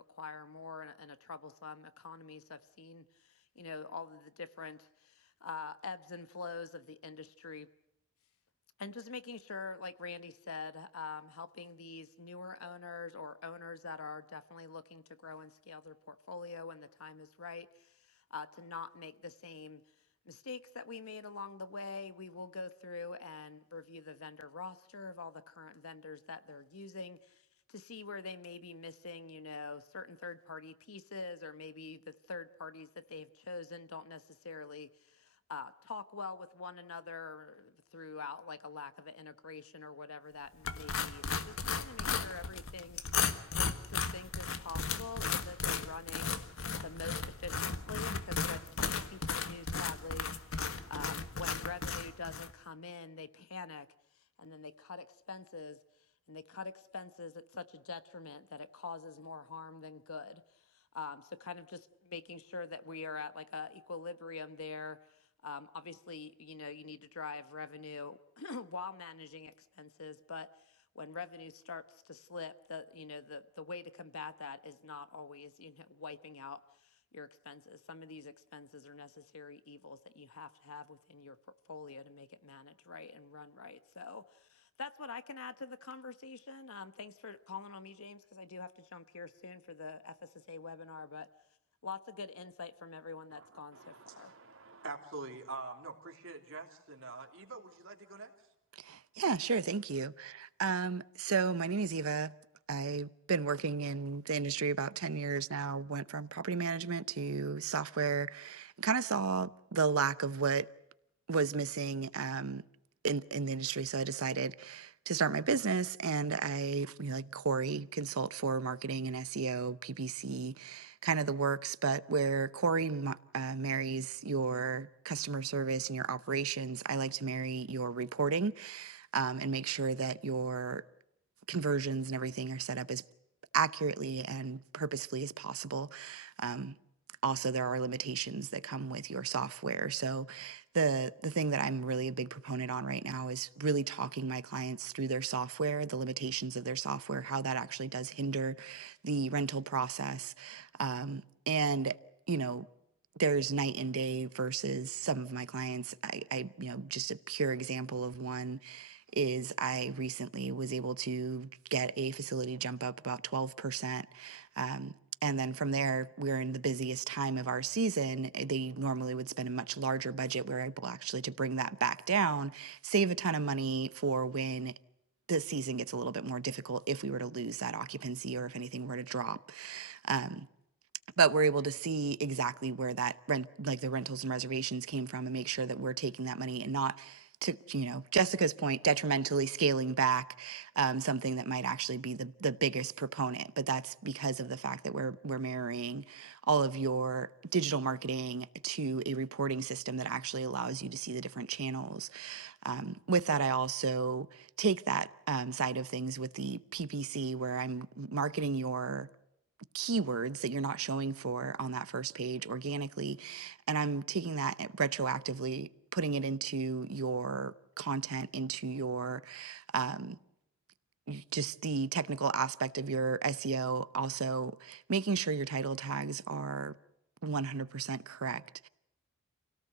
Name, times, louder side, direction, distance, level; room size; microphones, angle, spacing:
voice 1, 0.0-7.7 8.8-19.8 20.2-27.3 27.7-43.0 43.6-46.3 46.8-53.9 54.4-55.8 56.3-60.4 60.7-65.0 65.4-70.5 70.9-76.6 77.1-81.4 81.7-91.3 91.8-94.3, left 4 dB, 85° left, 1.2 m, -45 dB
sound 1, 40.6-52.5, left 5 dB, 65° left, 1.5 m, -35 dB
voice 2, 93.3-98.3, right 3 dB, 65° right, 3.2 m, -45 dB
voice 3, 98.8-102.3 102.7-110.7 111.3-112.6 113.0-130.8 131.5-133.0 133.5-136.7 137.2-152.0 152.3-152.7 153.2-164.9 165.2-174.7 175.3-180.5 181.2-209.1 209.7-220.2 221.1-226.7 227.2-228.7, right 5 dB, 85° right, 0.8 m, -33 dB
27.5 x 17.5 x 7.9 m
head